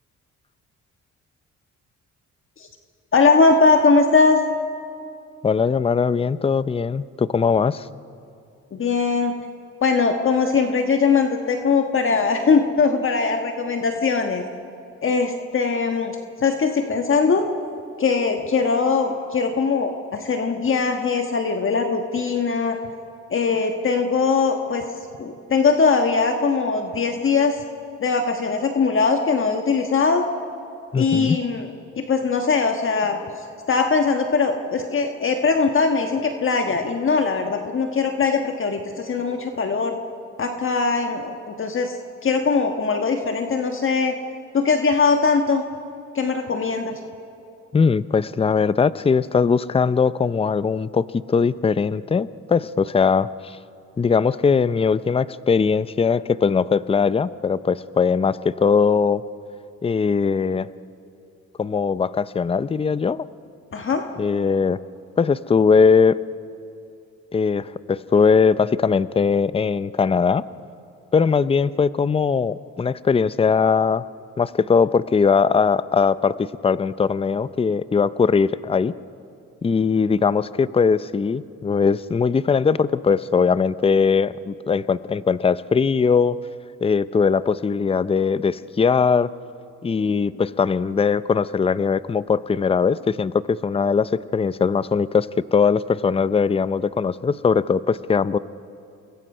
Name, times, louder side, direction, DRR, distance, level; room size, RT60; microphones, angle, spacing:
voice 1, 3.1-4.4 8.7-9.4 9.8-14.4 15.0-17.5 18.0-22.8 23.3-24.8 25.2-27.6 28.0-30.3 31.0-31.7 32.0-33.2 33.7-40.0 40.4-42.0 42.2-44.1 44.5-45.6 46.1-47.0 63.7-64.0, left 4 dB, 45° left, 5 dB, 1.4 m, -20 dB
voice 2, 5.4-7.9 30.9-31.4 47.7-53.6 54.0-59.2 59.8-60.7 61.6-63.2 64.2-64.8 65.2-66.2 67.3-70.4 71.1-74.0 74.4-78.9 79.6-86.4 86.8-89.3 89.8-98.4, left 5 dB, 20° left, 17 dB, 0.5 m, -20 dB
29.0 x 21.5 x 5.5 m, 2.6 s
cardioid pair, 90°, 30 cm